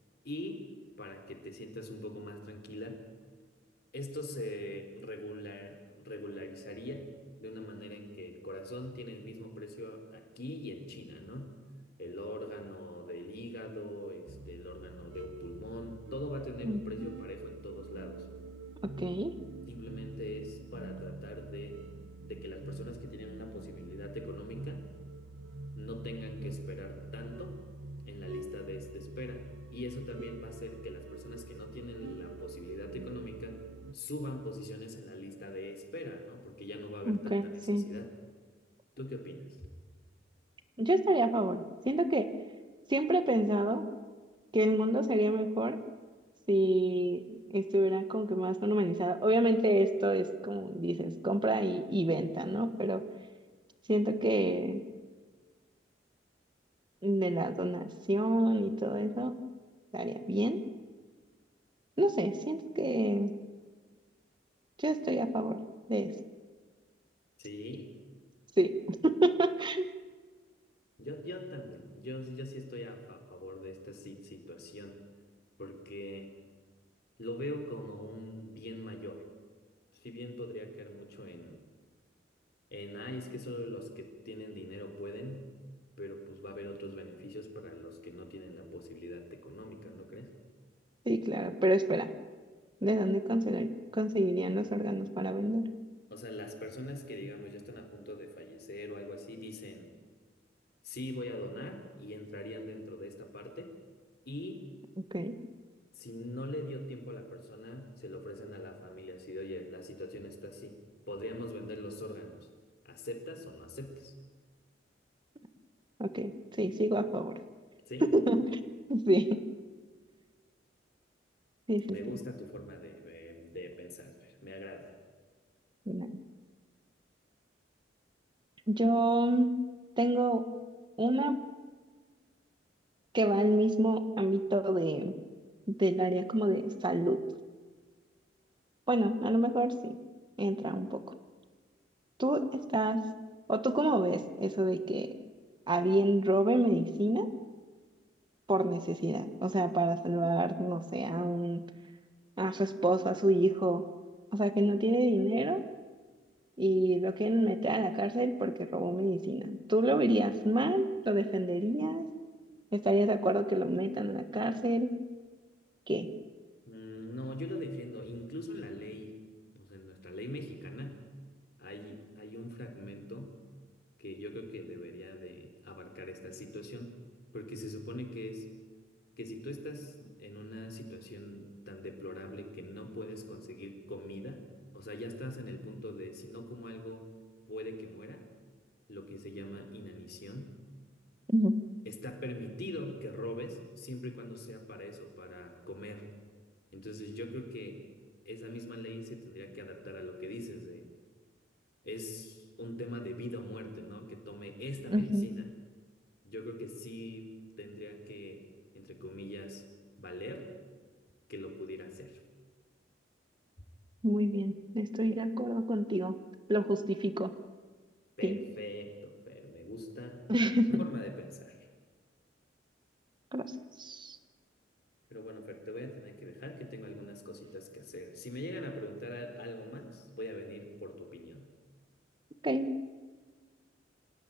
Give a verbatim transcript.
Y para que te sientas un poco más tranquila, esto se regular, regularizaría de una manera en que el corazón tiene el mismo precio aquí y en China, ¿no? El órgano del hígado, este, el órgano de un pulmón, todo va a tener un precio parejo en todos lados. Ok. Simplemente es para tratar de, de que las personas que tienen una posibilidad económica no tengan que esperar tanto en la lista de, de espera. Y eso también va a hacer que las personas que no tienen la posibilidad económica suban posiciones en la lista de espera, ¿no? Porque ya no va a haber okay, tanta necesidad. Sí. ¿Tú qué opinas? Yo estaría a favor. Siento que siempre he pensado que el mundo sería mejor si estuviera como que más normalizado. Obviamente esto es como dices, compra y, y venta, ¿no? Pero siento que de la donación y todo eso estaría bien. No sé, siento que yo estoy a favor de eso. ¿Sí? Sí. yo, yo también. Yo, yo sí estoy a, a favor de esta situación porque lo veo como un bien mayor. Si bien podría caer mucho en, en ah, es que solo los que tienen dinero pueden, pero pues va a haber otros beneficios para los que no tienen la posibilidad económica, ¿no crees? Sí, claro, pero espera, ¿de dónde conseguirían los órganos para vender? O sea, las personas que, digamos, ya están a punto de fallecer o algo así, dicen, sí, voy a donar, y entrarían dentro de esta parte, y okay. Si no le dio tiempo a la persona, se lo ofrecen a la familia, así de, oye, la situación está así, podríamos vender los órganos, ¿aceptas o no aceptas? Ok, sí, sigo a favor. ¿Sí? Sí. Sí, sí. Me gusta tu forma de, de, de pensar, me agrada. Yo tengo una que va al mismo ámbito de, del área como de salud. Bueno, a lo mejor sí, entra un poco. Tú estás, o tú cómo ves eso de que alguien robe medicina por necesidad, o sea, para salvar, no sé, a, un, a su esposo, a su hijo, o sea, que no tiene dinero y lo quieren meter a la cárcel porque robó medicina. ¿Tú lo verías mal? ¿Lo defenderías? ¿Estarías de acuerdo que lo metan a la cárcel? ¿Qué? Mm, no, yo lo defiendo. Incluso en la ley, o sea, en nuestra ley mexicana, hay, hay un fragmento que yo creo que debería de abarcar esta situación, porque se supone que es que si tú estás en una situación tan deplorable que no puedes conseguir comida, o sea, ya estás en el punto de si no como algo puede que muera, lo que se llama inanición, uh-huh. Está permitido que robes siempre y cuando sea para eso, para comer. Entonces yo creo que esa misma ley se tendría que adaptar a lo que dices de es un tema de vida o muerte, ¿no? Que tome esta uh-huh. medicina. Yo creo que sí tendría que, entre comillas, valer que lo pudiera hacer. Muy bien, estoy de acuerdo contigo. Lo justifico. Perfecto, pero me gusta tu forma de pensar. Gracias. Pero bueno, Fer, te voy a tener que dejar que tengo algunas cositas que hacer. Si me llegan a preguntar algo más, voy a venir por tu opinión. Ok.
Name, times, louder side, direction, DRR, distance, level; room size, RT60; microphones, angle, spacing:
voice 1, 0.2-0.7 1.0-3.1 3.9-7.1 7.4-11.5 12.0-18.3 19.7-21.8 22.2-24.8 25.8-27.6 28.1-33.6 33.9-38.1 39.0-39.4 67.4-67.9 71.0-75.0 75.6-76.3 77.2-79.3 79.9-81.6 82.7-85.5 86.0-90.4 96.1-99.9 100.8-103.7 104.3-104.7 105.9-110.8 111.1-112.4 112.8-114.1 117.9-118.1 121.9-124.9 166.7-169.2 169.5-171.0 171.6-173.4 174.0-176.9 177.3-178.5 179.2-187.1 187.5-188.3 188.9-190.6 191.9-196.1 196.7-197.8 198.3-200.9 201.8-205.5 206.2-208.4 208.7-209.6 210.0-210.5 211.3-212.2 218.2-220.2 220.7-221.7 225.1-231.5, left 1 dB, 60° left, 5 dB, 4.1 m, -43 dB
sound 1, 14.3-33.9, right 2 dB, 85° right, 1.2 m, -45 dB
voice 2, 19.0-19.3 37.1-37.8 40.8-42.3 42.9-43.9 44.5-45.8 46.5-53.0 53.9-54.8 57.0-59.4 59.9-60.6 62.0-63.3 64.8-65.6 65.9-66.1 68.6-69.9 91.0-92.1 92.8-95.7 105.1-105.3 116.0-116.3 116.6-117.4 118.0-118.6 118.9-119.4 121.7-122.0 125.9-126.1 128.7-129.5 130.0-130.5 131.0-131.4 133.1-135.1 135.7-137.2 138.9-140.0 140.4-141.0 142.2-143.0 143.5-145.1 145.7-147.3 148.5-151.6 152.4-153.8 154.3-155.6 156.6-162.0 162.7-164.9 165.9-166.1 191.3-191.5 204.9-205.3 214.0-216.1 216.5-217.3 218.2-218.4 220.3-220.7 223.3-223.4 223.8-224.2 232.4-232.7, right 1 dB, 25° right, 11 dB, 1.5 m, -28 dB
27.0 x 17.5 x 9.1 m, 1.5 s
head